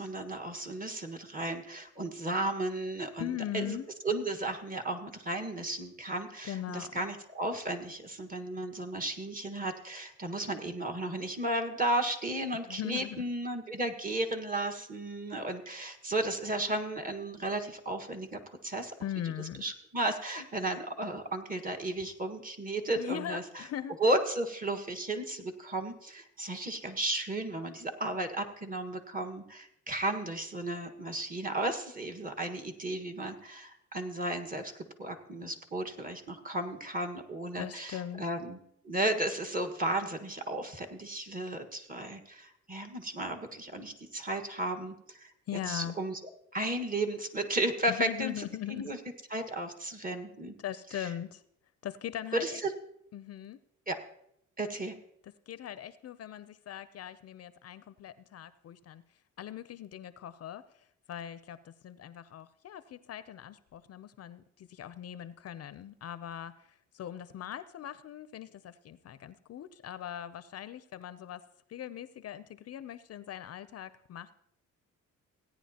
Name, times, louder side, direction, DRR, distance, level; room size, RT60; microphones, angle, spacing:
voice 1, 0.0-3.8 4.0-18.9 19.4-23.4 24.0-38.6 38.8-45.3 45.7-46.2 46.5-49.0 49.3-50.5 51.0-51.1 52.3-52.7 53.9-54.0 54.6-54.9, right 1 dB, 30° right, 5 dB, 1.5 m, -34 dB
voice 2, 3.2-3.9 6.4-7.0 12.7-13.2 19.0-19.6 23.0-24.0 37.6-38.3 45.5-46.0 47.9-49.0 50.6-51.4 51.8-52.6 53.1-53.6 55.2-59.0 59.4-71.4 71.7-74.3, left 11 dB, 55° left, 14 dB, 0.5 m, -40 dB
17.0 x 9.8 x 2.9 m, 0.73 s
cardioid pair, 90°, 30 cm